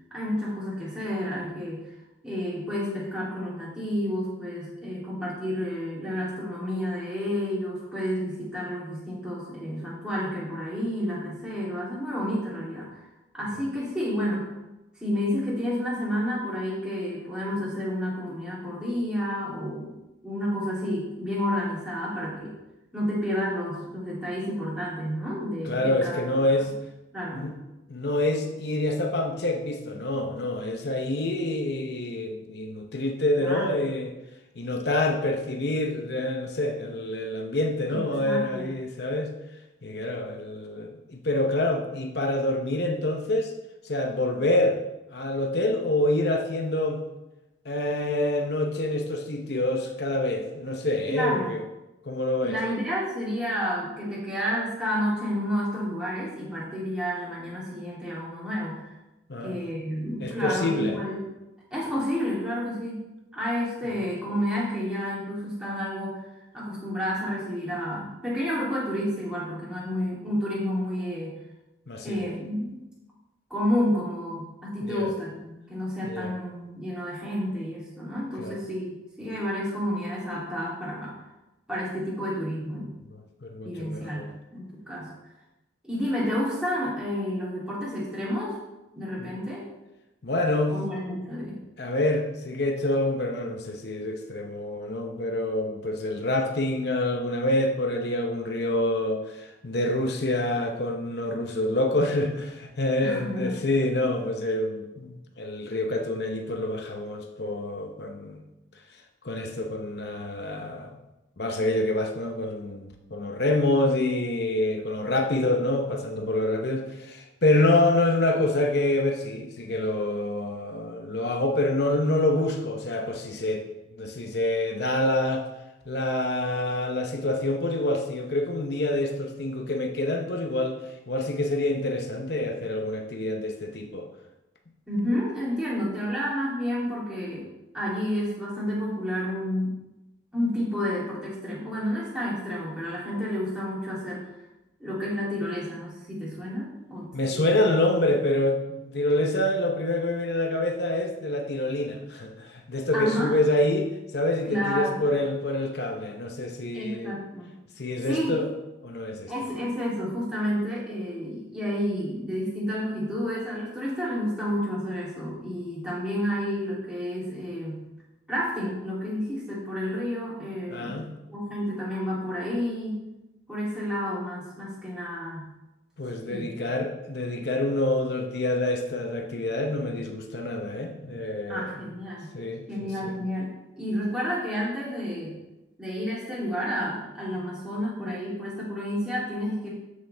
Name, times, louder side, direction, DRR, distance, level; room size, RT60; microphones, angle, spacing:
voice 1, 0.1-1.9 2.2-12.9 13.3-14.5 15.0-19.9 20.2-22.5 22.9-26.2 27.1-27.5 33.4-33.8 37.9-38.7 51.1-51.5 52.4-58.9 59.4-61.2 61.7-63.0 63.3-66.3 66.5-71.4 72.0-72.8 73.5-81.1 81.7-82.9 83.6-84.2 84.5-85.1 85.8-88.6 88.9-89.6 90.7-91.6 103.0-103.6 134.9-137.5 137.7-139.7 140.3-144.3 144.8-147.5 152.9-153.3 154.5-155.1 156.7-157.5 158.1-158.4 159.3-167.8 168.3-171.0 171.3-173.0 173.5-175.5 176.2-176.5 181.5-182.3 182.7-183.5 183.8-185.4 185.8-189.7, equal, 5° right, -7 dB, 2.8 m, -30 dB
voice 2, 25.6-26.7 27.3-27.5 27.9-34.1 34.6-39.3 39.8-43.5 43.8-44.8 45.1-47.0 47.6-51.6 52.0-52.6 59.3-59.6 60.2-61.0 71.9-72.3 74.8-75.1 76.0-76.3 78.4-78.6 83.4-84.3 89.2-89.4 90.2-90.8 91.8-108.4 109.2-111.0 111.4-123.6 124.0-125.5 125.9-130.8 131.1-134.1 147.1-157.2 157.8-158.5 158.8-159.3 170.7-171.1 176.0-181.7 182.3-183.2, left 1 dB, 55° left, 3 dB, 0.8 m, -27 dB
12.5 x 6.4 x 3.4 m, 0.99 s
head